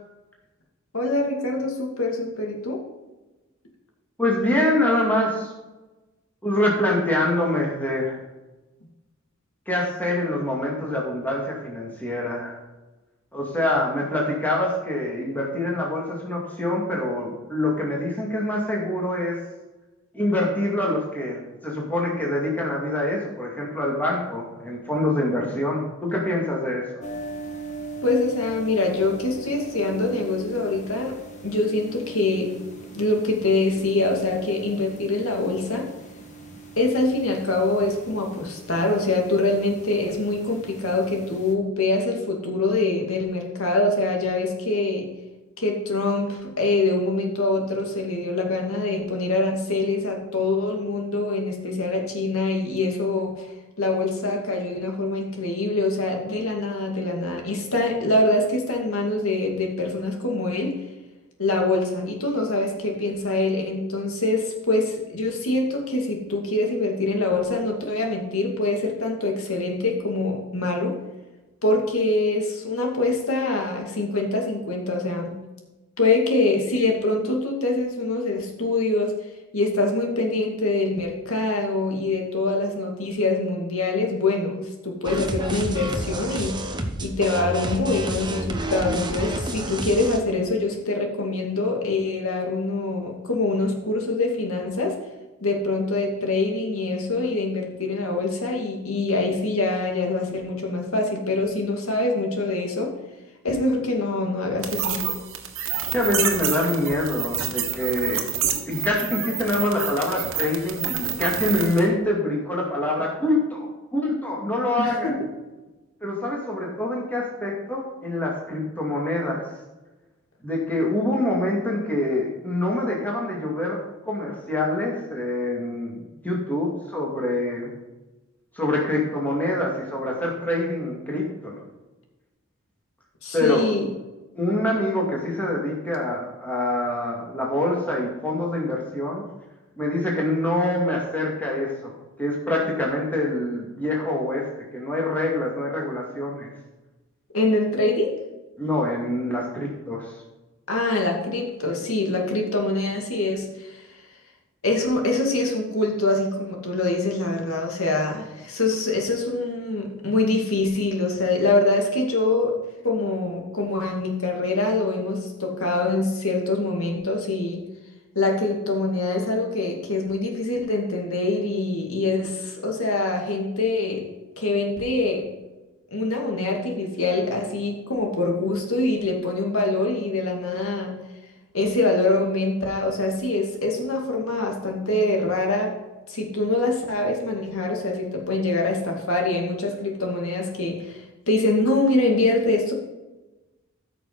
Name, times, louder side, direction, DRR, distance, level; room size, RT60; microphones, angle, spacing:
voice 1, 0.9-2.8 28.0-31.1 31.4-32.5 32.9-35.9 36.8-45.1 45.6-53.4 53.8-60.8 61.4-70.9 71.6-75.4 76.0-79.1 79.5-86.6 87.0-95.0 95.4-102.9 103.4-105.0 114.8-115.1 133.2-133.9 147.3-148.1 150.7-153.8 154.6-162.5 162.8-167.6 168.2-174.0 174.4-175.3 175.9-181.0 181.5-185.7 186.1-191.0 191.3-192.7, left 2 dB, 90° left, 1 dB, 2.4 m, -24 dB
voice 2, 4.2-5.5 6.4-8.2 9.7-12.6 13.3-19.4 20.1-27.0 105.9-108.2 108.7-115.2 116.0-119.4 120.4-123.8 124.1-126.0 126.2-127.7 128.6-131.6 133.3-133.7 134.4-139.2 139.8-144.5 144.7-146.5 148.6-150.1, left 1 dB, 10° left, -3 dB, 2.3 m, -25 dB
sound 1, 27.0-41.5, right 4 dB, 35° left, 1.5 m, -41 dB
sound 2, 85.0-90.2, right 1 dB, 20° right, 1.0 m, -30 dB
sound 3, 104.6-111.9, right 8 dB, 70° right, 1.7 m, -28 dB
14.0 x 6.7 x 4.0 m, 1.1 s
head